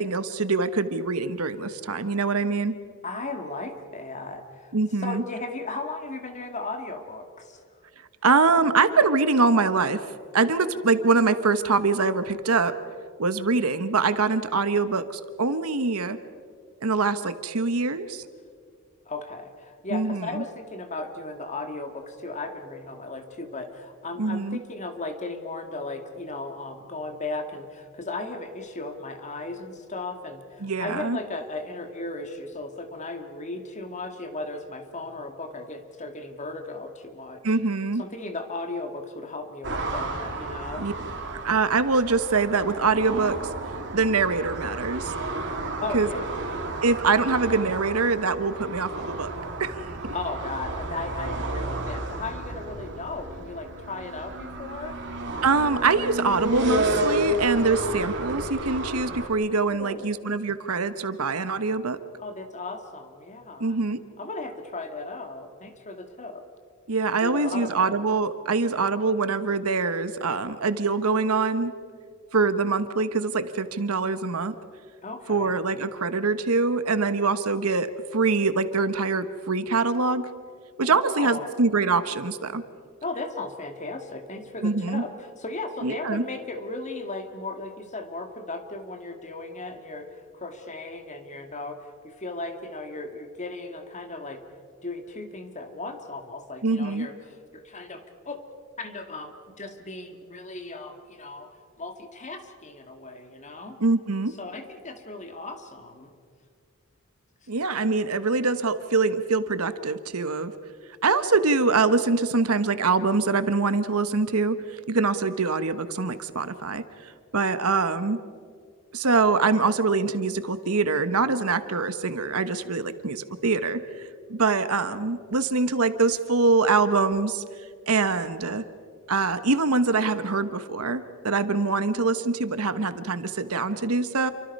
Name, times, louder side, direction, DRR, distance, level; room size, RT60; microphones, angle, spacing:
voice 1, 0.0-2.8 4.7-5.2 8.2-10.0 10.3-12.7 13.2-16.2 16.8-18.2 19.9-20.4 24.2-24.6 30.6-31.2 37.4-38.0 40.8-40.9 41.4-43.5 43.9-45.1 45.9-46.1 46.8-49.3 49.6-49.8 50.0-50.1 55.4-62.0 63.6-64.0 66.9-71.7 72.3-74.5 75.3-80.3 80.8-82.6 84.6-85.0 85.8-86.2 96.6-97.1 103.8-104.3 107.5-110.5 111.0-114.6 114.9-118.2 118.9-123.8 124.3-127.4 127.9-128.6 129.1-134.3, right 4 dB, 90° right, 12 dB, 1.2 m, -24 dB
voice 2, 3.0-4.7 5.0-7.6 19.1-37.4 38.0-40.9 45.8-46.3 50.1-54.9 59.6-60.1 62.2-63.8 64.2-66.4 67.2-68.0 75.0-75.5 80.9-81.5 83.0-90.1 90.3-94.4 94.8-97.1 97.5-98.4 98.8-101.5 101.8-103.8 104.4-106.1, left 2 dB, 35° left, 6 dB, 2.1 m, -36 dB
sound 1, 39.6-59.3, right 2 dB, 55° right, 2.9 m, -31 dB
28.5 x 24.5 x 5.4 m, 2.2 s
head